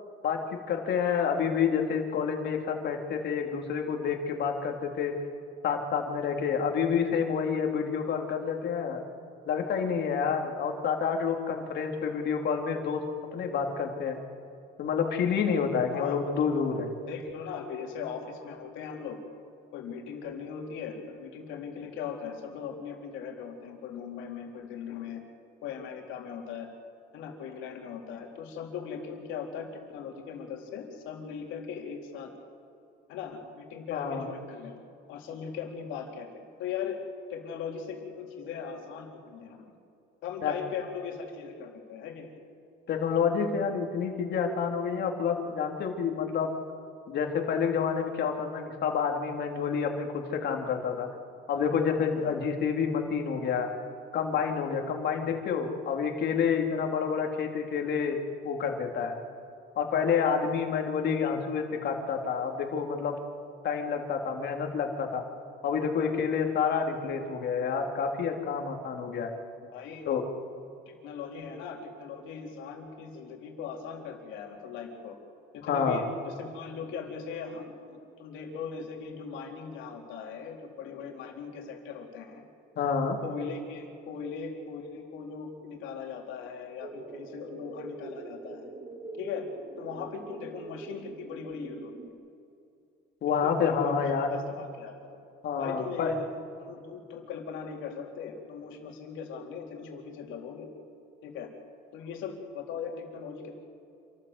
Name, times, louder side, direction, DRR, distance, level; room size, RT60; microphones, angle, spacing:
voice 1, 0.2-5.1 5.6-9.0 9.5-13.0 13.3-14.2 14.8-16.9 33.9-34.3 40.4-40.5 42.9-46.5 47.1-51.1 51.5-53.7 54.1-58.2 58.4-59.1 59.8-63.2 63.6-65.2 65.6-69.3 70.1-70.2 75.6-76.0 82.8-83.2 93.2-94.3 95.4-96.1, left 6 dB, 60° left, 3 dB, 3.3 m, -28 dB
voice 2, 15.9-16.6 17.1-19.2 19.7-25.2 25.6-26.7 27.1-32.3 33.1-34.7 35.1-36.3 36.6-37.0 37.3-39.7 40.2-42.3 52.1-52.3 69.7-70.2 70.9-75.1 75.5-82.4 83.2-88.7 89.2-89.5 89.8-92.2 93.3-94.0 94.3-95.2 95.6-96.2 96.6-100.7 101.2-101.5 101.9-103.5, left 6 dB, 80° left, 1 dB, 3.9 m, -39 dB
sound 1, 86.8-92.1, right 3 dB, 35° right, 1.8 m, -43 dB
27.5 x 13.5 x 8.2 m, 2.7 s
cardioid pair, 100°, 20 cm